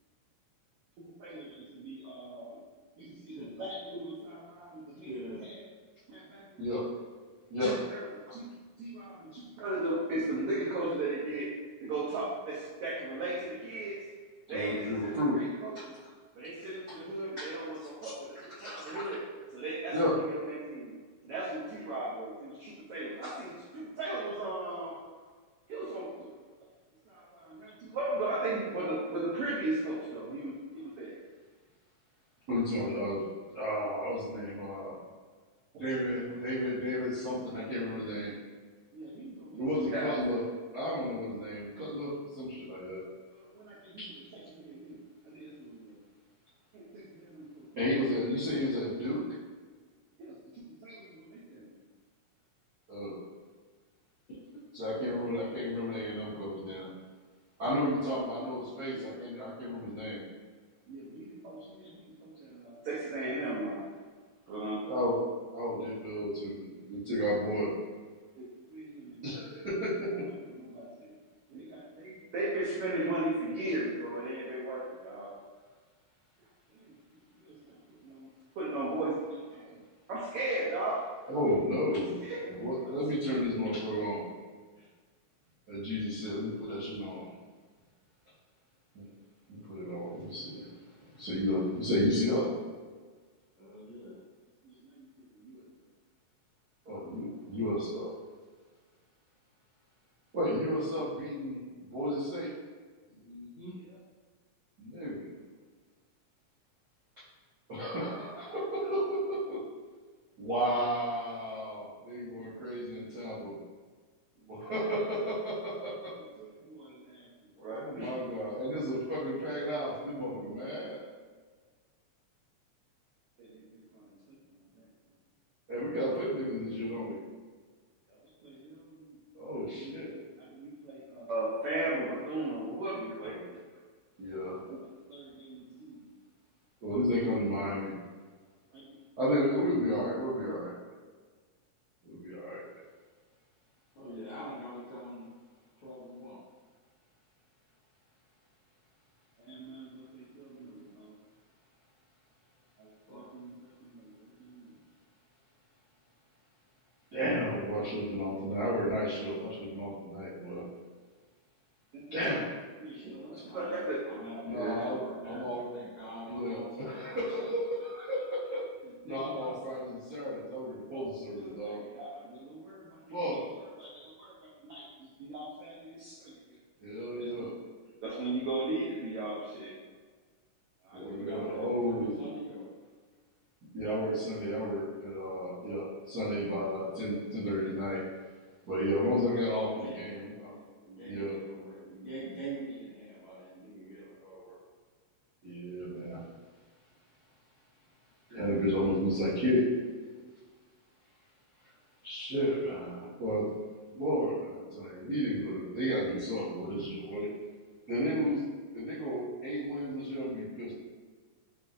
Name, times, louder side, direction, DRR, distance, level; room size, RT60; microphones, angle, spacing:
voice 1, 1.2-2.6 3.0-5.1 5.4-5.6 6.1-6.6 7.6-8.5 8.8-11.5 11.8-14.0 14.5-16.0 16.3-19.2 19.5-20.9 21.2-24.9 25.7-26.3 27.0-31.2 35.7-35.9 38.9-40.2 43.3-46.0 46.7-47.7 50.2-51.8 55.1-55.2 58.3-58.4 58.9-59.1 60.9-63.8 64.5-64.9 68.4-69.7 70.1-70.2 70.5-71.1 71.5-75.3 76.7-77.0 77.4-78.3 78.5-79.8 80.1-81.0 82.1-82.5 82.8-82.9 84.7-84.9 94.6-95.7 112.4-112.5 114.4-114.6 116.4-117.3 117.6-118.1 123.4-124.9 128.1-129.2 129.7-133.4 134.7-134.8 135.1-136.1 138.7-139.0 149.5-151.1 152.8-154.8 161.9-162.3 162.8-164.0 164.5-164.9 169.0-169.8 170.9-174.8 175.2-176.6 177.2-177.5 178.0-179.7 180.8-181.0, right 2 dB, 80° right, -7 dB, 1.3 m, -38 dB
voice 2, 3.0-3.6 5.0-5.5 54.3-54.4 93.6-94.2 103.1-103.7 143.9-145.3 145.8-146.4 153.1-153.3 162.9-167.5 181.0-182.7 189.5-190.3 190.7-194.6, right 1 dB, 65° left, -10 dB, 1.4 m, -44 dB
voice 3, 14.5-15.4 17.4-17.5 18.0-18.1 18.6-19.1 19.9-20.1 32.5-33.2 33.5-35.0 35.7-38.4 39.6-40.4 40.7-43.0 44.0-44.1 47.8-49.2 52.9-53.2 54.7-56.9 57.6-60.2 64.9-67.7 69.2-70.2 81.3-82.2 82.5-84.2 85.7-87.3 88.9-89.0 89.5-90.7 91.0-92.5 96.8-98.1 100.3-101.6 101.9-102.5 104.8-105.3 107.7-109.6 110.4-113.6 114.5-116.1 117.5-121.1 125.7-127.2 129.3-130.1 133.2-133.5 134.2-134.6 136.8-137.9 139.2-140.8 142.0-142.7 157.1-160.6 162.1-162.5 164.4-165.6 166.3-168.6 169.0-171.8 173.1-173.5 176.8-177.5 180.9-182.2 183.7-188.0 188.7-190.5 191.0-191.4 195.4-196.2 198.3-199.7 202.0-203.5 203.9-207.3 207.9-208.5 208.7-210.7, equal, 65° right, -13 dB, 0.9 m, -33 dB
5.4 x 2.6 x 2.4 m, 1.5 s
omnidirectional pair, 3.4 m